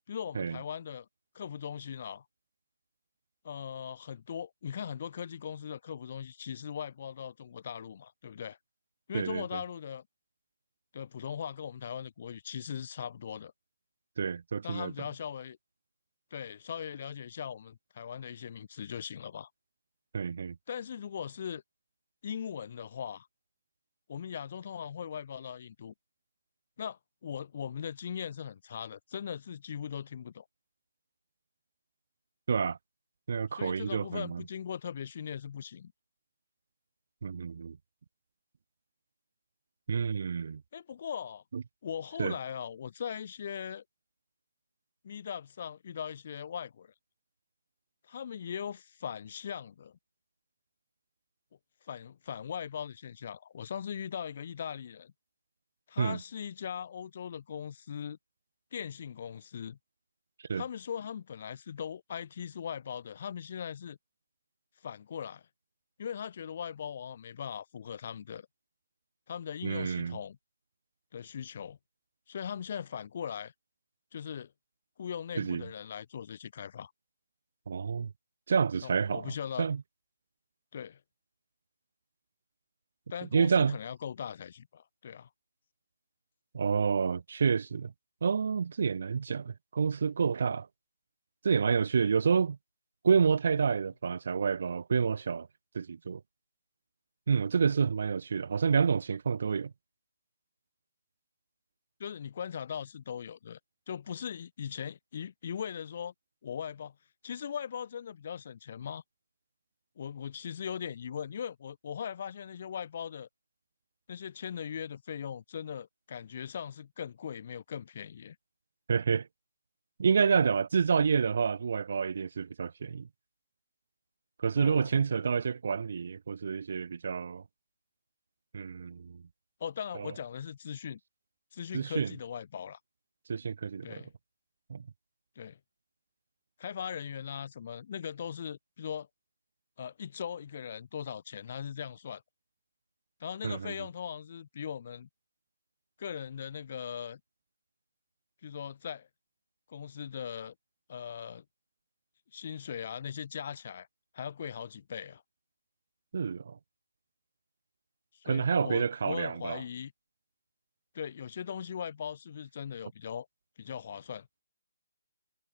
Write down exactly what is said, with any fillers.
比如我们台湾的客服中心啊，呃，很多你看很多科技公司的客服中心其实外包到中国大陆嘛，对不对？因为中国大陆的的普通话跟我们台湾的国语其实是差不多的，对，都听得懂。那他们只要稍微对稍微了解一下我们台湾的一些名词就行了吧？嘿嘿，但是如果是英文的话，我们亚洲通常会外包到印度，那我我们的经验是很差的，真的是几乎都听不懂。对啊，那个口音就很慢。所以这个部分不经过特别训练是不行。嗯嗯嗯。嗯，哎，不过我后来啊，我在一些 Meetup 上遇到一些外国人，他们也有反向的反反外包的现象。我上次遇到一个意大利人，他是一家欧洲的公司，电信公司。他们说他们本来是都 I T 是外包的，他们现在是反过来，因为他觉得外包往往没办法符合他们的他们的应用系统的需求，所以他们现在反过来就是雇佣内部的人来做这些开发。哦，这样子才好。我不晓得，对，但公司可能要够大才行吧？对啊。哦，确实，哦，这也难讲哎。公司够大，这也蛮有趣的。有时候规模太大的反而才外包，规模小自己做。嗯，这个是蛮有趣的，好像两种情况都有。就是你观察到是都有的，就不是以前一一味的说我外包，其实外包真的比较省钱吗？我我其实有点疑问，因为我我后来发现那些外包的那些签的约的费用，真的感觉上是更贵，没有更便宜。嘿嘿，应该这样讲吧，制造业的话，外包一定是比较便宜。可是如果牵扯到一些管理或是一些比较，嗯，哦，当然我讲的是资讯。资讯科技的外包啦，资讯科技的外包，对，对，开发人员啊，什么那个都是，比如说，呃，一周一个人多少钱，他是这样算，然后那个费用通常是比我们个人的那个，比如说在公司的呃薪水啊那些加起来还要贵好几倍啊。是哦，可能还有别的考量吧。我怀疑。对，有些东西外包是不是真的有比较比较划算？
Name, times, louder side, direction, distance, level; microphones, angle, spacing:
voice 1, 0.1-1.1 1.3-2.2 3.4-8.6 9.1-10.0 10.9-13.5 14.6-15.6 16.3-19.5 20.7-21.6 22.2-23.3 24.1-25.9 26.8-30.4 33.5-35.9 40.7-41.4 41.8-43.8 45.0-46.9 48.1-50.0 51.9-55.1 55.9-58.2 58.7-59.8 60.5-64.0 64.8-65.4 66.0-68.5 69.3-70.4 71.1-71.8 72.3-73.5 74.1-74.5 75.0-76.9 78.8-79.7 80.7-81.0 83.1-85.3 102.0-103.6 103.9-106.1 106.4-106.9 107.2-109.0 110.0-113.3 114.1-118.4 124.6-124.9 129.6-131.0 131.5-132.8 133.8-134.1 135.3-135.6 136.6-139.1 139.8-142.2 143.2-145.1 146.0-147.2 148.4-149.1 149.7-150.5 150.9-151.4 152.3-153.9 154.1-155.2 158.2-159.9 160.9-163.3 163.6-164.3, left 8 dB, 40° left, 1.6 m, -39 dB
voice 2, 9.1-9.6 14.2-14.9 20.1-20.6 32.5-32.8 33.3-34.4 37.2-37.8 39.9-40.6 41.5-41.6 42.2-42.4 56.0-56.2 60.5-60.6 69.6-70.2 75.3-75.7 77.7-78.1 78.5-79.3 79.6-79.8 83.2-83.8 86.5-87.9 88.2-90.7 91.4-92.6 93.0-95.5 95.7-96.2 97.3-99.7 118.9-119.3 120.0-123.1 124.4-127.4 128.5-129.2 129.9-130.1 131.7-132.1 133.3-134.0 134.7-134.9 143.4-143.7 156.1-156.6 158.2-159.6, right 6 dB, 50° right, 1.8 m, -29 dB
figure-of-eight pair, 140°, 0 cm